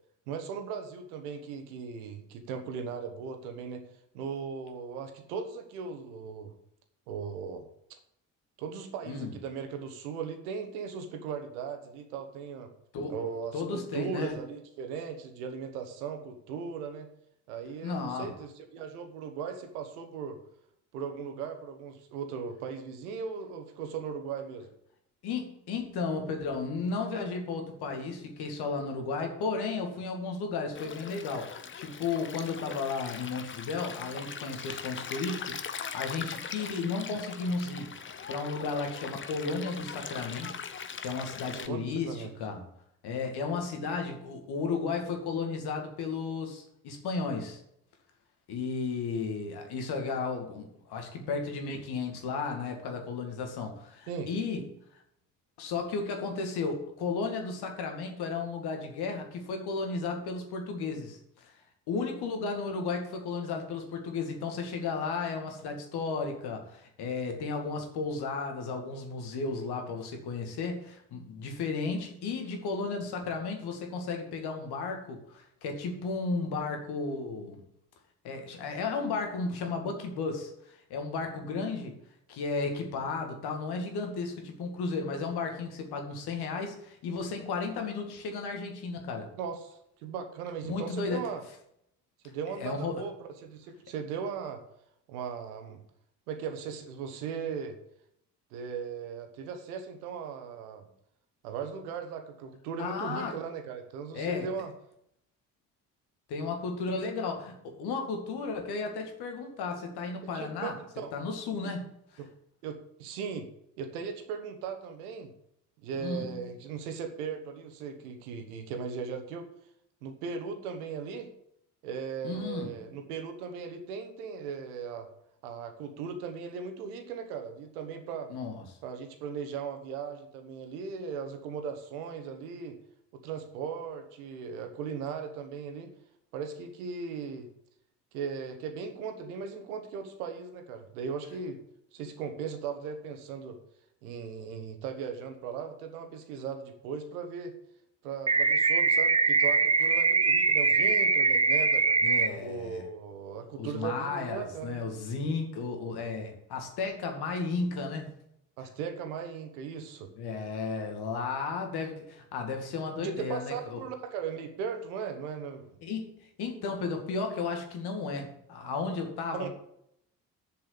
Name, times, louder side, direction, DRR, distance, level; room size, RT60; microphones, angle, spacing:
voice 1, 0.3-3.8 4.1-6.5 7.1-8.0 8.6-12.7 13.1-17.1 17.5-20.4 20.9-24.7 41.5-42.3 54.1-54.3 89.4-91.4 92.2-93.1 93.4-94.6 95.1-95.8 96.3-97.8 98.5-100.8 101.4-104.7 106.9-107.0 110.3-111.1 111.6-111.7 112.2-112.3 112.6-113.5 113.8-115.3 115.8-119.5 120.0-121.3 121.8-125.1 125.4-128.3 128.8-132.8 133.1-135.9 136.3-137.5 138.1-141.6 141.9-143.6 144.0-147.5 148.0-152.0 152.4-154.9 158.6-160.1 163.0-165.7 169.4-169.5, right 6 dB, 70° right, 6 dB, 1.4 m, -38 dB
voice 2, 13.5-14.4 17.8-18.3 25.2-37.9 38.3-40.5 41.0-42.6 43.0-47.6 48.5-54.7 55.6-61.5 61.9-77.6 78.2-80.5 80.9-82.0 82.3-89.3 90.7-91.3 92.5-93.0 102.8-103.4 104.1-104.5 106.3-110.7 111.1-111.8 115.9-116.4 122.2-122.7 128.3-128.6 152.0-152.9 153.6-158.1 160.2-163.8 165.8-169.5, left 4 dB, 55° left, 3 dB, 2.2 m, -34 dB
Stream, 30.8-41.7, left 7 dB, 25° left, 0.8 m, -41 dB
sound 1, 148.3-152.3, right 4 dB, 15° right, 0.6 m, -23 dB
7.5 x 7.0 x 8.1 m, 0.73 s
figure-of-eight pair, 50°, 46 cm